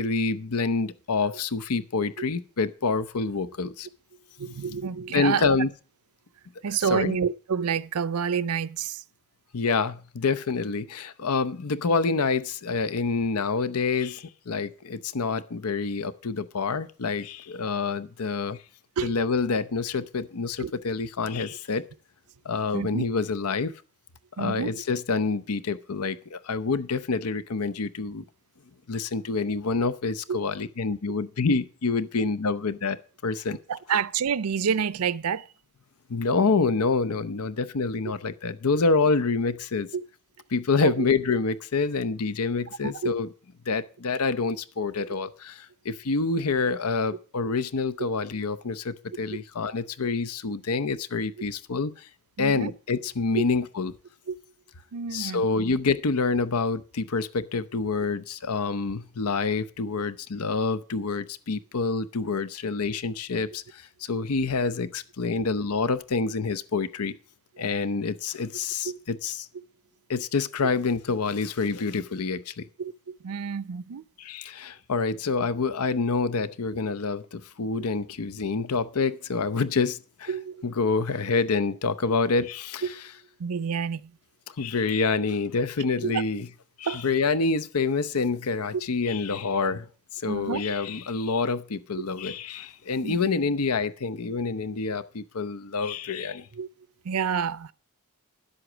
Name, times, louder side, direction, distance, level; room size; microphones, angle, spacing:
voice 1, 0.0-3.9 5.1-5.7 6.9-7.2 9.5-18.6 19.0-21.8 22.4-23.7 24.4-28.2 28.9-33.0 33.2-33.6 36.1-39.9 40.5-43.3 43.7-51.9 52.4-54.0 55.1-63.6 64.1-67.1 67.6-69.5 70.1-72.6 74.2-80.3 80.6-82.9 84.6-86.5 86.8-89.9 90.1-96.4, left 4 dB, 85° left, 0.7 m, -27 dB
voice 2, 4.4-5.5 6.6-9.0 19.0-19.2 20.6-20.7 22.7-23.1 24.4-24.8 30.3-30.4 33.7-35.4 39.9-40.0 40.8-41.0 43.0-43.1 45.1-45.2 52.4-52.7 53.4-53.5 54.3-54.4 54.9-55.4 68.8-69.0 72.8-74.0 80.3-80.6 82.8-83.0 83.4-84.1 86.0-86.2 86.9-87.0 90.3-90.6 93.0-93.2 96.5-96.7 97.0-97.7, right 6 dB, 85° right, 0.5 m, -28 dB
11.5 x 8.0 x 6.1 m
head